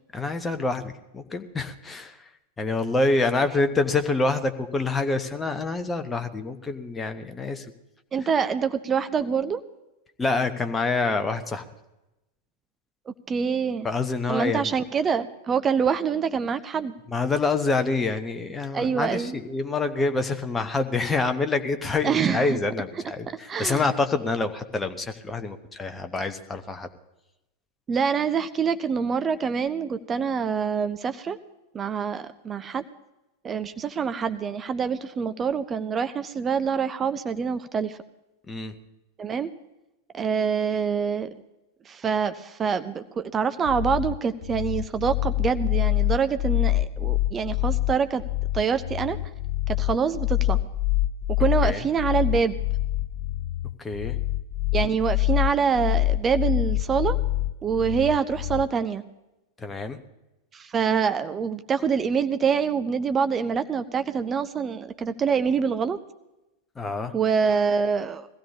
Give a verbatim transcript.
انا عايز اقعد لوحدي ممكن. يعني والله انا عارف ان انت مسافر لوحدك وكل حاجه، بس انا انا عايز اقعد لوحدي ممكن، يعني انا اسف. انت انت كنت لوحدك برضو؟ لا كان معايا واحد صاحبي. اوكي. فقصدي ان طب هو ما انت عشان يعني، كده هو كان لوحده وانت كان معاك حد. ما ده اللي قصدي عليه يعني, يعني ايوه معلش ايوه. المره الجايه بسافر مع حد. يعني اعمل لك ايه؟ طيب مش عايز، انا مش عايز. بس انا اعتقد ان انا لو حتى لو مسافر لوحدي ما كنتش هبقى عايز اتعرف على حد. لا انا عايزه احكي لك انه مره كمان كنت انا مسافره مع مع حد. آه، مش مسافره مع حد، يعني حد قابلته في المطار وكان رايح نفس البلد اللي انا رايحاها بس مدينه مختلفه. امم. تمام. آه، ف ف ك- اتعرفنا على بعض وكانت يعني صداقه بجد، يعني لدرجه ان يعني خلاص الطياره كانت، طيارتي انا كانت خلاص بتطلع وكنا اوكي. واقفين على الباب. اوكي. يعني واقفين على باب الصالة وهي هتروح صالة تانية. تمام. ف وبتاخد الايميل بتاعي وبندي بعض ايميلاتنا وبتاع، كتبناه اصلا كتبت لها ايميلي بالغلط. اه. و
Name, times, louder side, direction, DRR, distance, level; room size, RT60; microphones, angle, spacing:
voice 1, 0.1-2.3 2.6-7.7 10.2-11.6 13.8-14.7 17.1-26.9 38.5-38.7 51.6-51.9 53.8-54.2 59.6-60.0 66.8-67.1, left 3 dB, 15° left, 7 dB, 1.1 m, -26 dB
voice 2, 8.1-9.6 13.1-13.9 14.3-16.9 18.7-19.4 22.0-22.6 23.5-23.8 27.9-31.4 31.7-32.8 33.4-38.0 39.2-39.5 40.1-41.3 41.9-48.2 48.5-49.2 49.7-50.6 51.4-52.5 54.7-57.2 57.6-59.0 60.5-66.0 67.1-68.3, right 6 dB, 20° right, 11 dB, 0.6 m, -25 dB
sound 1, 43.7-58.7, left 16 dB, 60° left, 0.4 m, -25 dB
22.0 x 15.5 x 2.8 m, 0.96 s
figure-of-eight pair, 90°, 0 cm